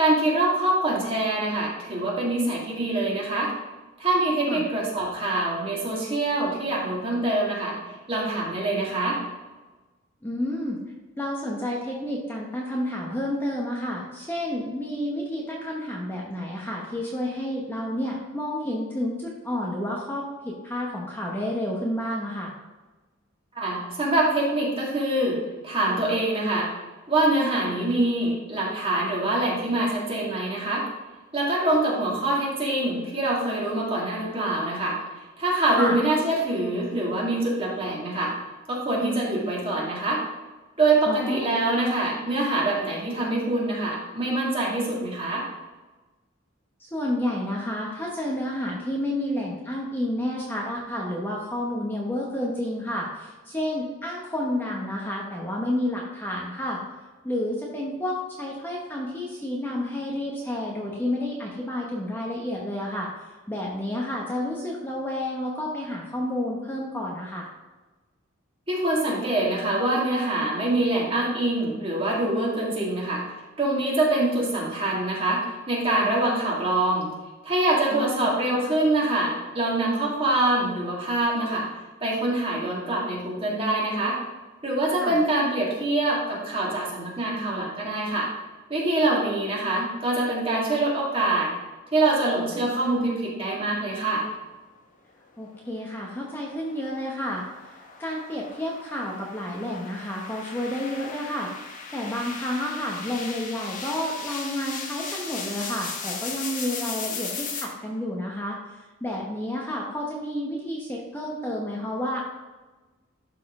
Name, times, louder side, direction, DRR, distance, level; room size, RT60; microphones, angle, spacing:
voice 1, 0.0-3.5 4.0-7.8 8.1-9.2 23.6-26.7 27.1-30.9 31.3-35.0 35.4-38.3 38.7-40.2 40.8-45.5 68.7-73.2 73.6-77.1 77.4-81.7 82.0-84.2 84.6-88.3 88.7-91.5 91.9-94.3, right 2 dB, 30° right, -4 dB, 2.1 m, -25 dB
voice 2, 10.2-10.8 11.2-22.5 35.8-35.9 41.1-41.5 46.8-56.8 57.2-67.5 77.9-78.3 85.0-85.2 95.4-112.3, left 1 dB, 10° left, -2 dB, 0.9 m, -30 dB
sound 1, 95.6-107.6, left 5 dB, 40° left, 0.9 m, -37 dB
12.0 x 4.3 x 3.6 m, 1.2 s
head